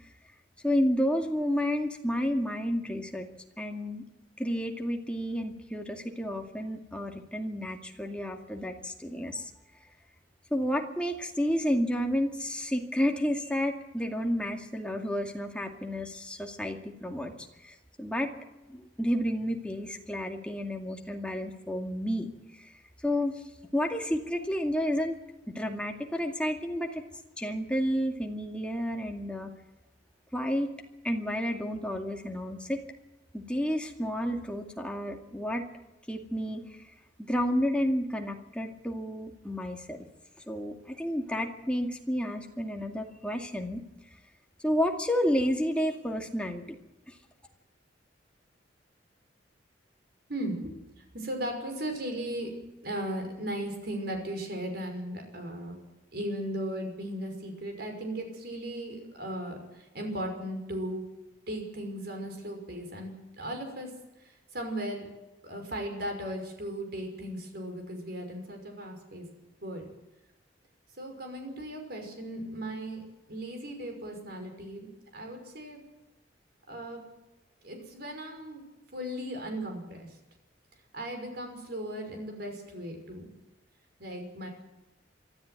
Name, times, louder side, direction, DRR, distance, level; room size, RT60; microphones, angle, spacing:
voice 1, 0.6-3.3 3.6-4.0 4.4-9.5 10.5-17.3 17.6-18.3 18.7-22.7 23.0-23.4 23.7-25.1 25.5-27.0 27.4-29.5 30.3-30.7 31.0-32.8 33.3-35.7 36.1-36.7 37.2-40.0 40.5-43.8 44.6-46.8, equal, 5° left, 2 dB, 2.2 m, -31 dB
voice 2, 50.3-52.5 52.8-55.8 56.1-61.1 61.5-63.9 64.2-65.1 65.4-69.3 69.6-69.9 71.0-74.9 75.1-75.8 76.7-77.0 77.6-78.6 78.9-80.2 80.9-83.3 84.0-84.5, right 1 dB, 60° right, 4 dB, 5.8 m, -37 dB
24.0 x 13.5 x 9.5 m, 1.0 s
head